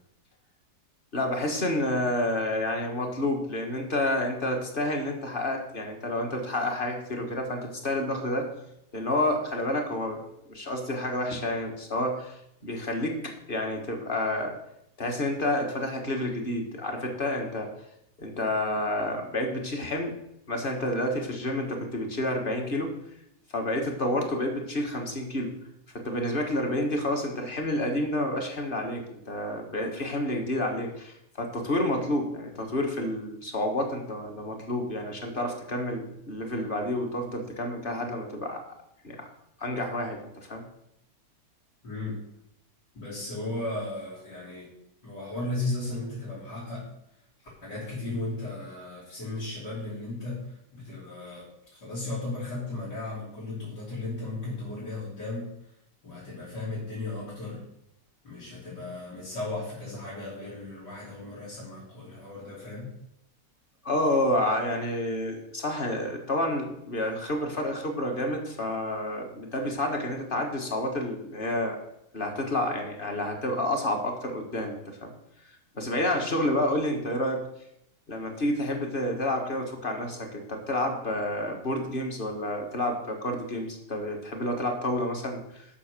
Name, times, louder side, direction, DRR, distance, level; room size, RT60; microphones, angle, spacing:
voice 1, 1.1-8.5 8.9-10.2 10.5-14.6 15.0-17.7 18.2-20.2 20.5-22.9 23.5-25.5 25.9-38.6 39.0-39.3 39.6-40.6 63.8-71.8 72.1-75.1 75.8-77.4 78.1-85.7, left 1 dB, 30° left, 2 dB, 1.8 m, -29 dB
voice 2, 41.8-42.2 42.9-44.7 45.0-46.9 47.4-55.5 56.0-57.6 58.2-62.9, left 2 dB, 80° left, -10 dB, 4.3 m, -35 dB
8.6 x 6.3 x 6.8 m, 0.78 s
omnidirectional pair, 1.8 m